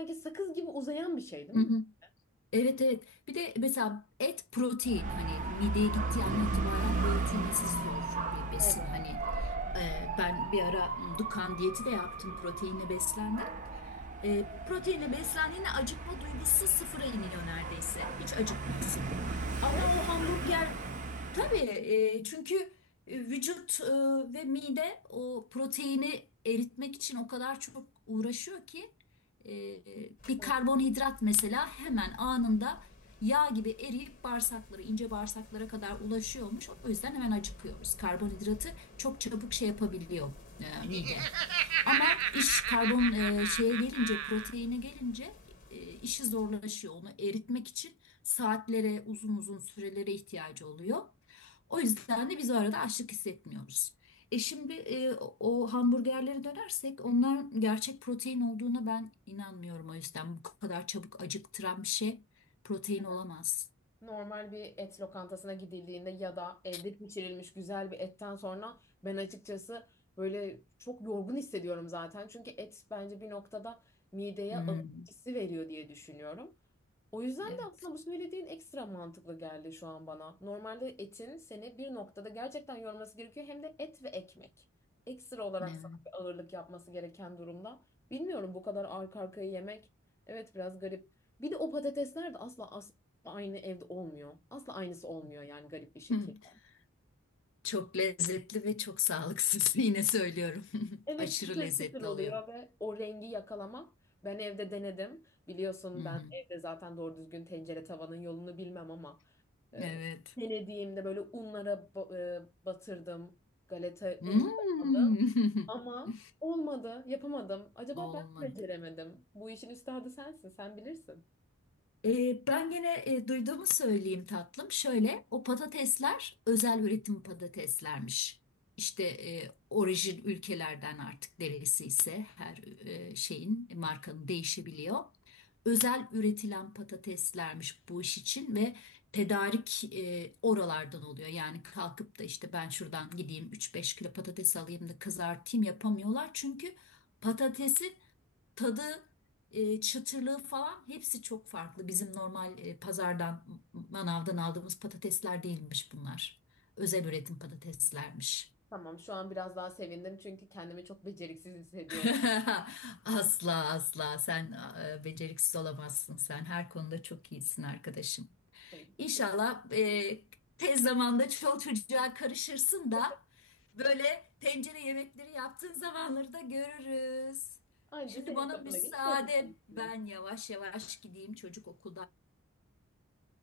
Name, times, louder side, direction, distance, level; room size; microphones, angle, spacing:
voice 1, 0.0-1.7 8.6-9.0 19.7-19.9 20.2-20.6 30.4-30.5 64.0-69.9 70.2-73.8 74.1-76.5 77.1-84.5 85.1-85.8 86.1-87.8 88.1-89.9 90.3-91.1 91.4-92.9 93.2-96.1 101.1-103.9 104.2-109.2 109.7-110.0 110.4-113.4 113.7-114.4 114.9-115.1 115.7-116.1 116.4-121.2 158.7-162.1 168.7-168.9 173.0-173.1 177.9-179.2 179.8-179.9, left 1 dB, 15° left, 0.7 m, -41 dB
voice 2, 1.5-1.9 2.5-13.9 14.2-20.8 21.3-22.7 23.1-28.9 29.4-32.9 33.2-45.4 45.7-47.9 48.3-53.9 54.3-62.2 62.6-63.6 66.7-66.8 74.5-75.0 77.5-77.6 85.6-86.0 96.1-96.4 97.6-102.4 105.9-106.3 109.7-110.2 114.2-115.7 116.1-116.2 118.0-118.5 122.0-128.4 128.8-148.0 148.6-149.0 149.5-156.4 156.8-158.5 161.9-168.3 168.5-170.2 170.6-173.2 173.7-177.4 178.1-182.1, left 5 dB, 60° left, 0.6 m, -34 dB
Dog / Motorcycle, 4.8-21.6, right 3 dB, 35° right, 0.7 m, -36 dB
sound 1, 30.2-46.6, left 1 dB, 40° left, 1.0 m, -51 dB
Laughter, 40.7-44.5, right 10 dB, 75° right, 0.4 m, -32 dB
4.0 x 2.8 x 4.0 m
head